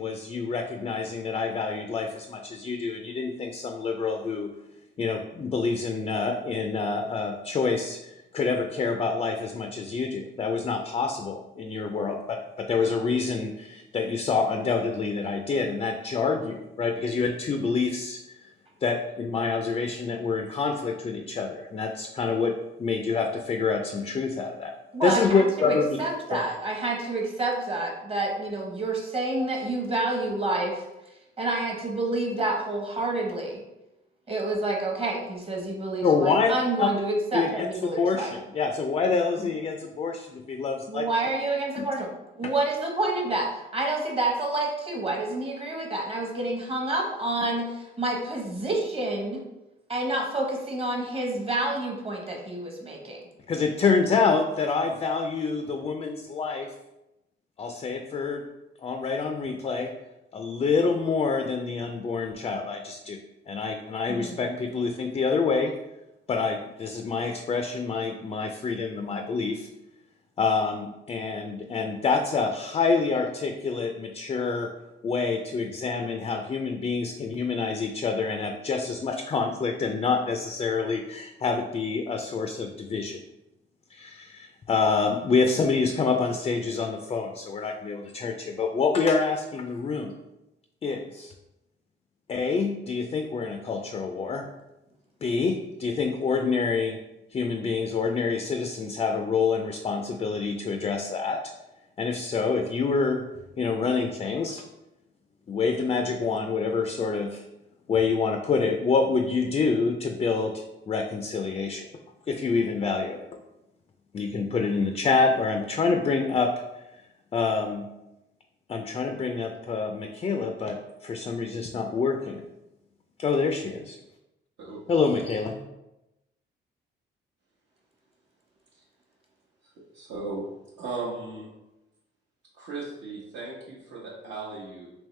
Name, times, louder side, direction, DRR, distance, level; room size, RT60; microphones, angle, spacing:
voice 1, 0.0-4.6 5.0-18.5 18.8-24.7 25.0-26.0 26.3-26.5 36.0-36.9 37.3-41.0 41.8-41.9 53.5-56.7 57.6-58.4 58.8-59.9 60.3-63.2 63.5-65.8 66.3-69.7 70.4-74.7 75.0-83.2 83.9-90.1 90.8-91.3 92.3-94.5 95.2-97.0 97.3-101.4 102.0-103.3 103.6-104.6 105.5-107.4 107.9-111.9 112.3-113.2 114.1-116.6 117.3-117.9 118.7-122.4 123.2-124.0 124.9-125.6, left 4 dB, 30° left, 4 dB, 0.3 m, -27 dB
voice 2, 24.9-30.8 31.4-33.6 34.3-38.3 40.9-42.1 42.3-49.4 49.9-53.2 64.1-64.4, right 2 dB, 30° right, 0 dB, 1.0 m, -28 dB
voice 3, 129.9-130.5 130.8-131.5 132.5-134.9, right 3 dB, 75° right, -8 dB, 1.0 m, -36 dB
3.5 x 2.9 x 3.1 m, 0.94 s
cardioid pair, 90°, 20 cm